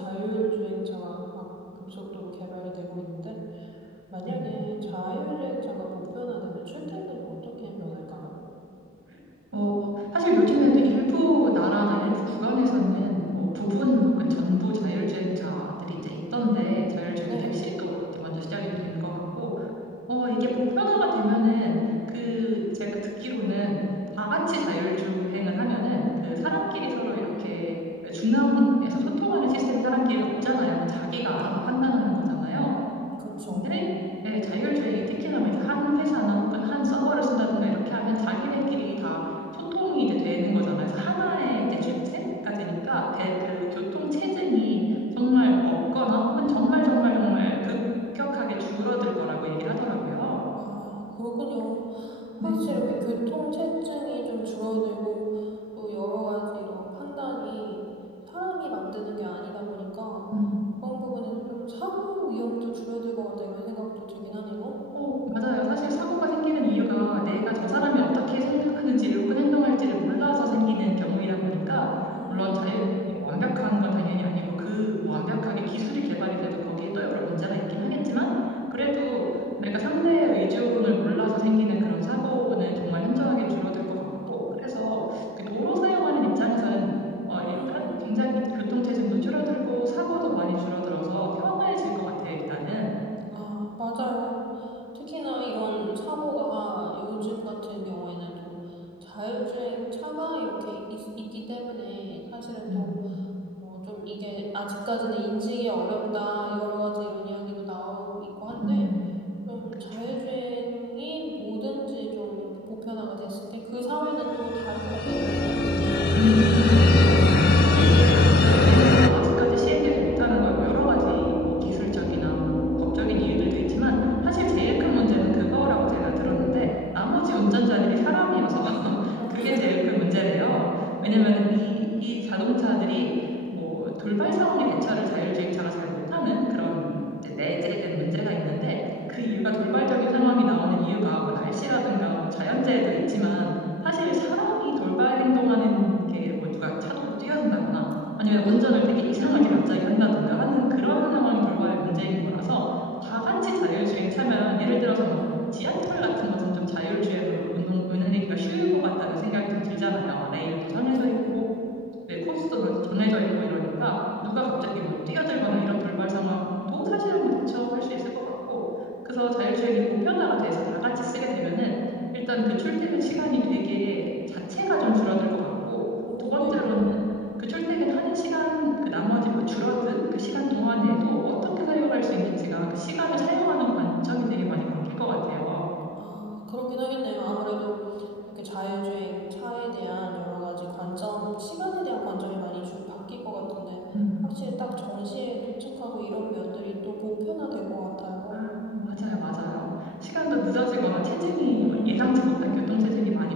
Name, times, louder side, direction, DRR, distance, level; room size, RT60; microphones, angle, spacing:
voice 1, 0.0-1.5 1.8-3.7 4.1-8.4 17.2-17.6 27.2-27.7 31.4-31.6 33.2-33.8 41.5-42.1 50.6-57.8 58.3-60.3 60.8-64.8 72.1-72.8 83.8-84.0 87.3-88.0 93.3-98.7 99.0-102.9 103.6-108.9 109.5-116.2 129.2-129.7 131.0-131.2 148.4-148.6 155.0-155.6 160.9-161.5 167.3-168.1 176.1-176.7 186.0-193.8 194.2-198.5 201.6-202.2, right 1 dB, 30° right, 0 dB, 5.7 m, -32 dB
voice 2, 10.0-17.4 17.8-19.6 20.1-21.8 22.1-22.9 23.2-23.8 24.2-27.8 28.0-32.7 33.5-33.8 34.2-39.2 39.7-41.7 42.1-44.8 45.2-47.8 48.1-50.4 52.4-52.9 60.3-60.6 64.9-71.9 72.3-72.8 73.0-78.3 78.7-79.2 79.6-85.2 85.5-86.9 87.3-92.9 102.7-102.9 108.6-109.2 116.1-117.3 117.6-122.5 122.8-126.7 126.9-133.1 133.5-138.8 139.1-143.5 143.8-147.9 148.2-152.6 153.0-155.2 155.5-161.4 162.1-163.9 164.2-168.6 169.1-171.7 172.1-175.8 176.2-176.9 177.4-185.7 193.9-194.3 198.3-203.3, equal, 85° right, 1 dB, 7.0 m, -25 dB
sound 1, 114.6-119.1, left 2 dB, 55° left, 1.4 m, -19 dB
sound 2, 115.0-126.7, left 1 dB, 20° left, 1.3 m, -27 dB
26.0 x 20.5 x 9.7 m, 2.6 s
head